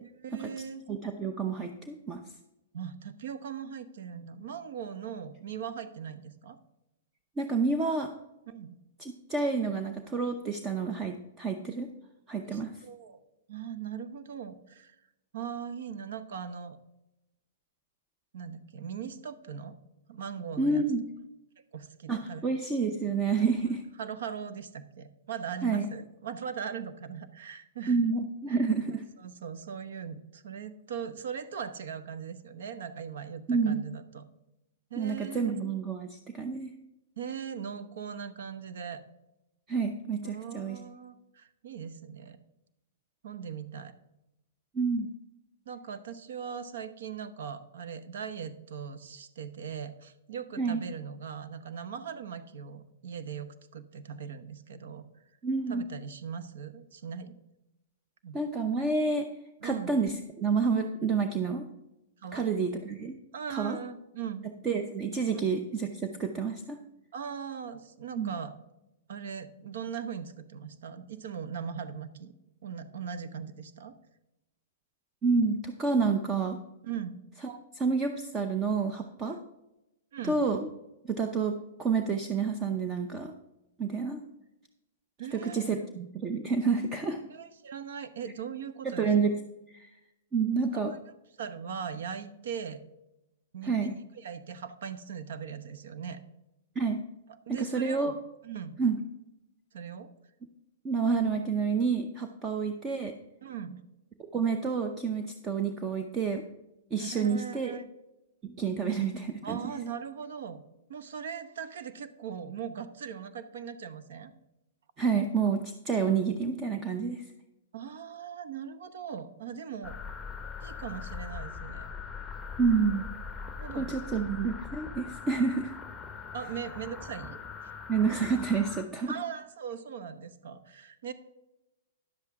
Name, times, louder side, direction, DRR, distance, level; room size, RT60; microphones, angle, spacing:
voice 1, 0.0-0.8 2.7-6.6 8.5-8.8 12.4-13.2 13.5-15.0 15.3-16.8 18.3-19.8 20.1-20.8 21.7-22.4 24.0-28.1 28.5-28.7 28.9-34.2 34.9-35.6 37.2-39.0 40.2-42.4 43.2-43.9 45.7-55.0 55.7-57.3 58.2-58.4 59.6-59.9 62.2-62.4 63.3-64.5 65.3-65.4 67.1-68.5 69.1-72.3 72.6-73.9 76.8-77.2 79.3-79.4 80.1-80.4 85.2-85.8 87.3-89.1 90.7-91.0 91.4-92.8 93.5-96.2 97.5-98.2 98.4-98.8 99.7-100.1 103.4-103.8 107.0-107.9 109.4-110.6 110.9-114.3 117.7-120.0 120.6-121.9 123.6-123.9 126.3-127.8 129.1-131.1, right 7 dB, 70° right, 13 dB, 0.9 m, -40 dB
voice 2, 0.9-2.2 7.4-8.1 9.0-11.9 12.3-12.7 20.6-21.0 22.1-23.8 25.6-25.9 27.9-29.0 33.5-33.8 35.0-36.7 39.7-40.8 44.7-45.1 50.6-50.8 55.4-55.9 58.3-59.3 59.6-61.6 62.3-63.2 63.5-63.8 64.6-66.8 68.2-68.3 75.2-76.6 77.4-79.4 80.3-80.6 81.0-83.3 83.8-84.2 85.3-87.2 88.9-89.4 89.7-89.9 90.3-90.9 93.6-93.9 96.8-97.0 97.5-98.1 98.8-99.0 100.8-103.1 104.3-106.4 106.9-107.8 108.4-109.6 115.0-117.2 122.6-123.1 123.8-125.7 127.9-129.2, right 5 dB, 20° right, 6 dB, 0.7 m, -29 dB
sound 1, 119.8-128.9, left 5 dB, 10° left, 0.9 m, -41 dB
10.0 x 7.6 x 3.6 m, 0.93 s
hypercardioid pair, 140°, 0 cm